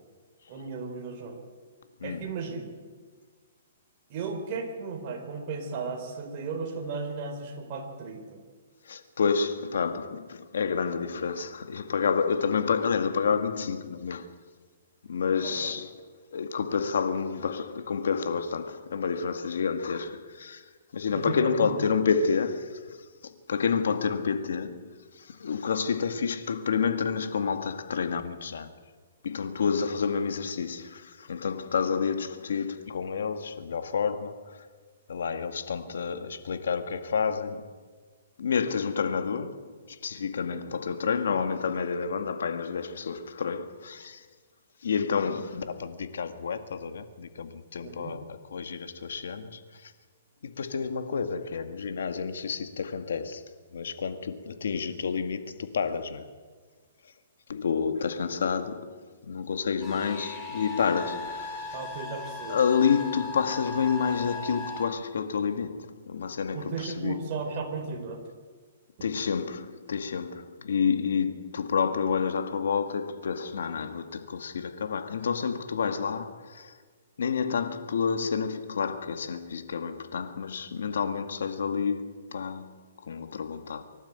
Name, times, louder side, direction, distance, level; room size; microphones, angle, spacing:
voice 1, 0.5-1.4 2.0-2.7 4.1-8.4 15.4-15.7 21.1-21.8 40.5-40.8 47.8-48.1 61.7-62.6 66.5-68.2 69.0-69.1, right 4 dB, 35° right, 4.4 m, -35 dB
voice 2, 2.0-2.3 8.9-14.3 15.1-15.9 16.3-20.6 20.9-23.0 23.2-28.7 29.2-34.7 35.1-37.7 38.4-44.2 44.8-49.9 50.4-53.4 53.7-56.3 57.5-61.8 62.5-67.3 69.0-76.7 77.2-83.8, left 6 dB, 80° left, 1.9 m, -29 dB
sound 1, 59.8-64.8, left 3 dB, 10° left, 4.4 m, -38 dB
24.5 x 12.0 x 8.9 m
hypercardioid pair, 155°, 0 cm